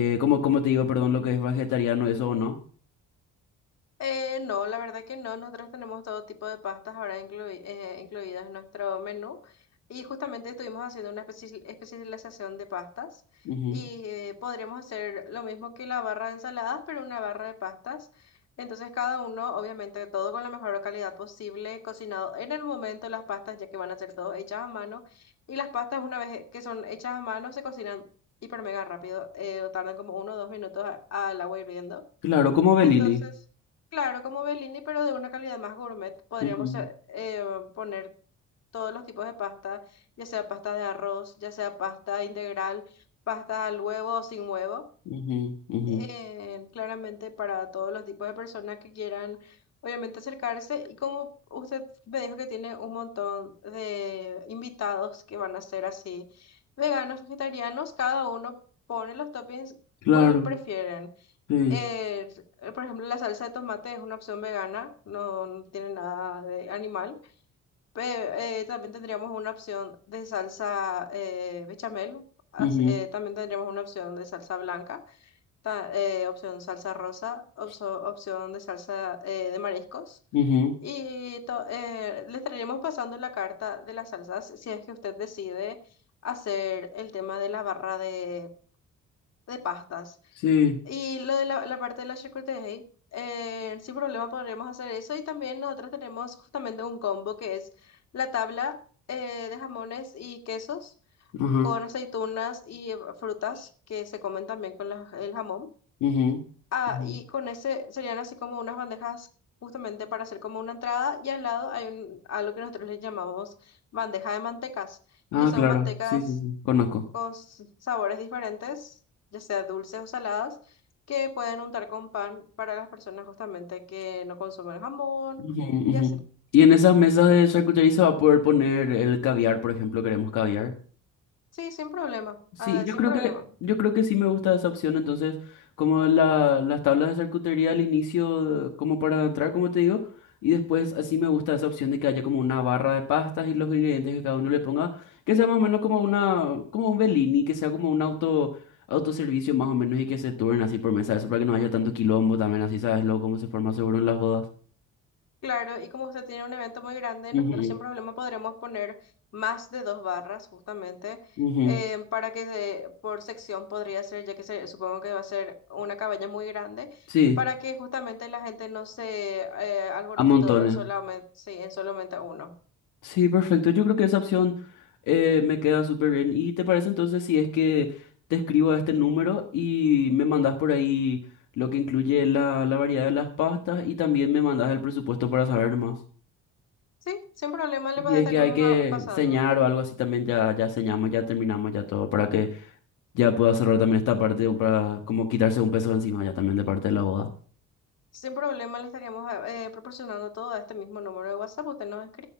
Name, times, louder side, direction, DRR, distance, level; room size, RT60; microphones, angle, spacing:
voice 1, 0.0-2.6 13.5-13.8 32.2-33.2 36.4-36.8 45.1-46.0 60.0-60.5 61.5-61.8 72.6-73.0 80.3-80.7 90.4-90.8 101.3-101.7 106.0-106.4 106.9-107.1 115.3-117.0 125.4-126.2 126.5-130.7 132.7-133.3 133.6-135.3 135.8-140.0 140.4-144.9 145.3-148.5 148.9-154.4 157.3-157.7 161.4-161.8 167.1-167.4 170.2-170.8 173.0-174.5 175.1-177.9 178.3-181.2 181.6-185.9 188.1-192.7 193.1-197.3, left 8 dB, 90° left, 2 dB, 1.4 m, -23 dB
voice 2, 4.0-9.5 9.9-13.1 13.7-18.1 18.6-28.1 28.4-32.0 32.8-33.3 33.9-38.1 38.7-39.8 40.2-42.8 43.3-44.8 45.9-49.6 49.8-58.6 58.9-59.8 60.1-61.1 61.7-67.2 67.9-72.3 72.5-75.2 75.6-80.2 80.8-85.8 86.2-88.5 89.5-90.1 90.9-92.8 93.1-98.8 99.1-100.9 101.6-105.7 106.7-109.3 109.6-115.0 115.4-116.3 117.1-118.9 119.3-120.6 121.1-125.4 125.9-126.1 131.5-133.4 155.4-159.0 159.3-161.2 161.6-167.0 167.4-172.5 187.1-189.4 198.1-202.3, left 7 dB, 55° left, 5 dB, 2.5 m, -33 dB
15.5 x 7.0 x 7.0 m, 0.43 s
cardioid pair, 90°, 30 cm